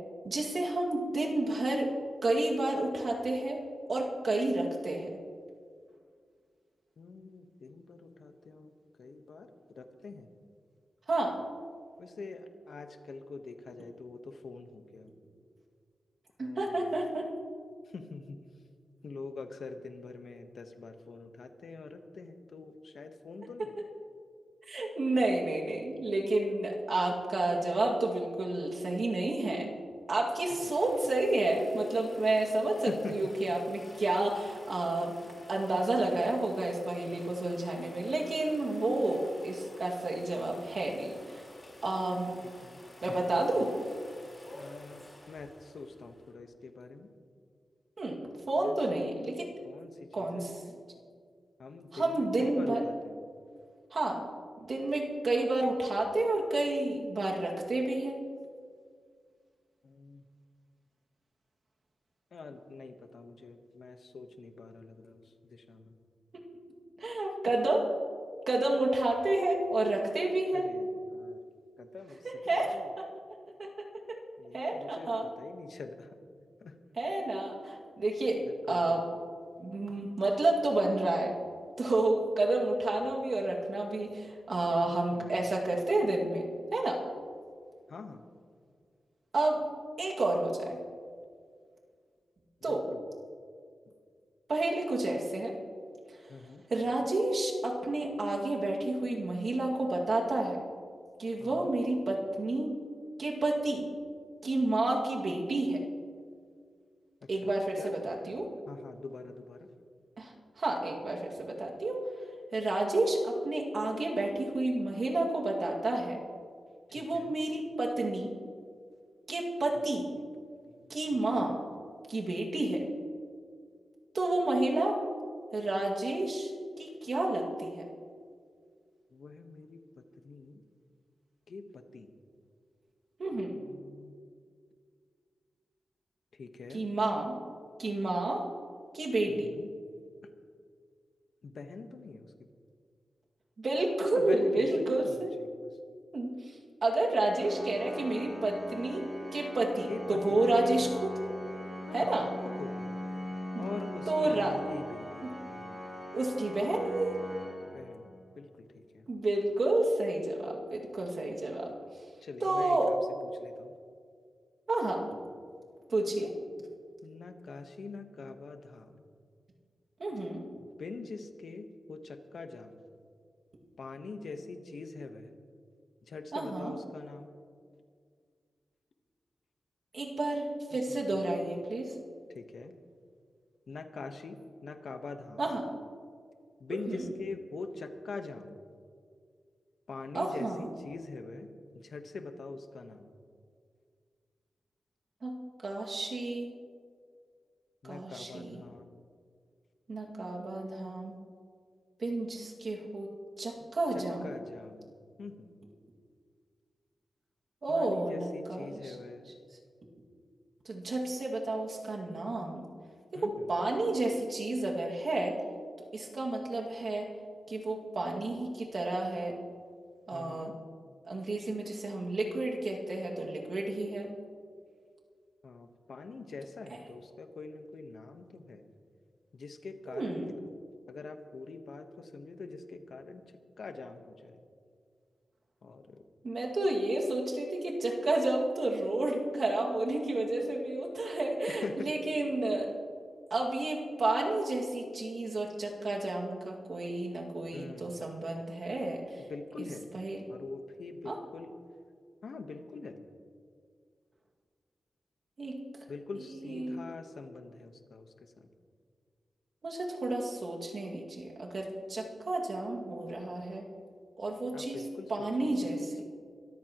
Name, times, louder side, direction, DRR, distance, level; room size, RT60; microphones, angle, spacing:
voice 1, 0.2-1.9 2.2-3.6 3.9-5.2 11.1-11.3 16.4-17.3 24.7-29.7 30.1-35.2 35.5-41.4 41.8-42.3 43.0-43.7 48.0-48.2 48.5-49.5 50.1-50.5 51.9-52.8 53.9-54.2 54.6-58.2 66.3-66.4 67.0-67.9 68.5-70.7 72.2-73.1 73.6-73.7 74.1-74.2 74.5-75.3 77.0-78.4 78.7-79.0 79.6-81.4 81.8-87.0 89.3-89.6 90.0-90.8 92.6-92.8 94.5-95.5 96.7-100.6 101.2-102.7 103.2-103.9 104.4-105.8 107.3-108.5 110.2-112.0 112.5-116.2 116.9-118.3 119.3-120.1 120.9-121.6 122.1-122.9 124.1-125.0 125.5-126.5 126.8-127.9 133.2-133.5 136.7-137.3 137.8-138.4 138.9-139.5 143.6-145.3 146.1-146.3 146.8-149.0 149.3-151.1 151.9-152.3 153.5-153.6 154.1-154.5 155.2-155.3 156.1-157.1 159.1-161.7 162.4-162.9 164.7-165.0 165.9-166.3 170.0-170.4 176.3-176.7 179.9-181.9 185.4-185.6 186.7-187.0 190.1-190.6 195.2-195.3 195.6-196.5 197.8-198.6 199.9-201.2 202.0-203.1 203.4-204.3 207.6-208.2 208.5-208.8 210.7-212.7 213.1-215.4 215.9-217.1 217.5-219.4 220.1-220.5 221.1-224.1 229.9-230.2 236.2-242.7 243.3-249.0 249.9-250.2 251.1-251.2 255.4-255.6 256.5-256.7 259.6-263.7 264.2-264.8 265.1-266.0, right 2 dB, 55° right, -1 dB, 2.1 m, -30 dB
voice 2, 7.0-8.7 9.0-10.3 12.0-15.1 16.4-17.0 17.8-18.4 19.0-23.7 30.5-30.7 32.9-33.1 42.4-42.8 44.5-47.1 48.6-49.3 49.6-50.8 51.6-53.2 59.8-60.2 62.3-65.9 70.5-71.4 71.8-72.9 74.4-76.2 76.6-76.8 78.4-79.0 84.8-85.3 87.9-88.3 92.6-93.0 93.9-94.0 96.3-96.6 101.4-101.7 107.2-109.7 116.9-117.3 120.2-120.3 120.6-121.5 129.1-129.8 130.2-130.6 131.5-132.1 133.3-134.2 136.3-136.8 139.3-139.7 140.2-140.3 141.4-142.3 144.1-145.7 149.9-150.4 150.8-150.9 151.8-153.0 153.6-155.8 157.6-159.1 162.2-163.0 163.2-163.7 167.0-169.0 170.6-172.8 173.8-175.4 176.0-177.3 180.7-181.0 182.3-182.7 183.7-185.5 186.6-188.6 189.9-191.5 191.7-193.1 197.8-199.0 203.6-204.9 205.2-205.5 207.7-209.3 213.1-213.5 220.1-220.6 225.4-228.6 229.3-230.2 230.9-234.4 235.6-236.0 241.5-241.9 247.5-248.0 249.2-249.9 250.3-251.6 252.2-253.0 255.9-258.5 264.5-266.0, left 3 dB, 70° left, 7 dB, 1.1 m, -44 dB
sound 1, 30.5-46.3, left 1 dB, 25° left, 4.0 m, -53 dB
Organ, 147.3-158.3, left 1 dB, 15° right, 3.2 m, -41 dB
23.5 x 14.0 x 3.0 m, 2.1 s
wide cardioid pair, 135°, 0 cm